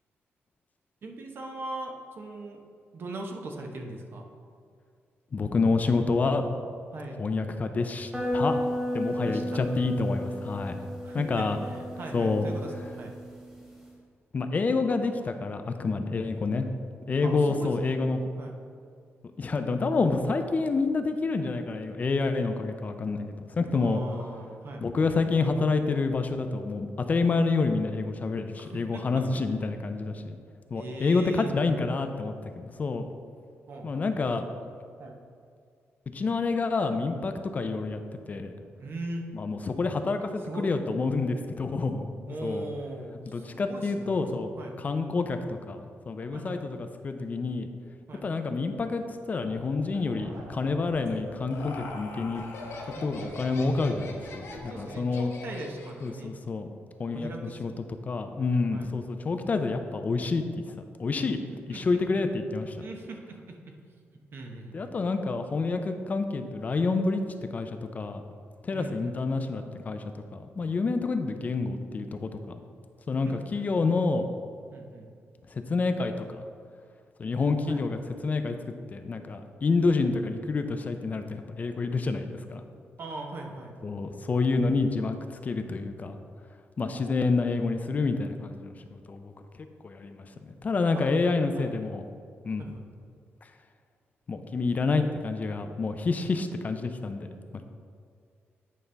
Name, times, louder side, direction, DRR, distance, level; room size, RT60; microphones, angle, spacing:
voice 1, 1.0-2.6 2.9-4.3 6.9-7.2 9.2-9.6 11.0-13.1 17.2-18.0 18.4-18.5 23.7-24.9 28.5-29.0 30.7-31.5 33.7-34.3 35.0-35.2 38.8-39.2 40.4-40.7 42.3-44.3 44.6-44.8 46.3-46.6 48.1-48.3 50.9-51.1 52.9-53.3 54.7-56.3 57.1-57.8 58.7-58.9 61.7-62.0 62.8-63.7 64.3-64.9 68.7-69.1 71.3-72.1 73.2-73.6 74.7-75.1 77.6-77.8 83.0-83.8 86.8-87.4 91.5-91.7 92.6-92.8, right 2 dB, 55° right, 2 dB, 0.9 m, -40 dB
voice 2, 5.3-6.4 7.2-8.6 8.9-10.8 11.1-11.6 12.1-12.5 14.3-16.7 17.1-18.3 19.4-24.0 24.8-30.4 30.7-33.1 33.8-34.5 36.1-38.5 39.3-42.7 43.3-47.7 48.2-52.4 53.0-55.3 56.0-56.7 57.0-57.7 58.1-61.4 61.7-62.8 64.7-67.2 67.5-68.2 68.6-72.6 73.1-74.3 75.5-76.4 77.2-78.5 78.9-82.6 83.8-85.2 85.4-86.2 86.8-89.3 89.8-92.0 92.4-92.7 93.4-93.5 94.3-97.3, left 3 dB, 35° left, 7 dB, 0.5 m, -28 dB
sound 1, 8.1-13.9, equal, 10° right, 1.9 m, -34 dB
sound 2, 49.4-54.9, right 2 dB, 80° right, 1.3 m, -46 dB
Laughter, 51.1-56.2, left 3 dB, 85° left, 1.0 m, -42 dB
9.4 x 5.3 x 3.4 m, 2.2 s
cardioid pair, 120°, 5 cm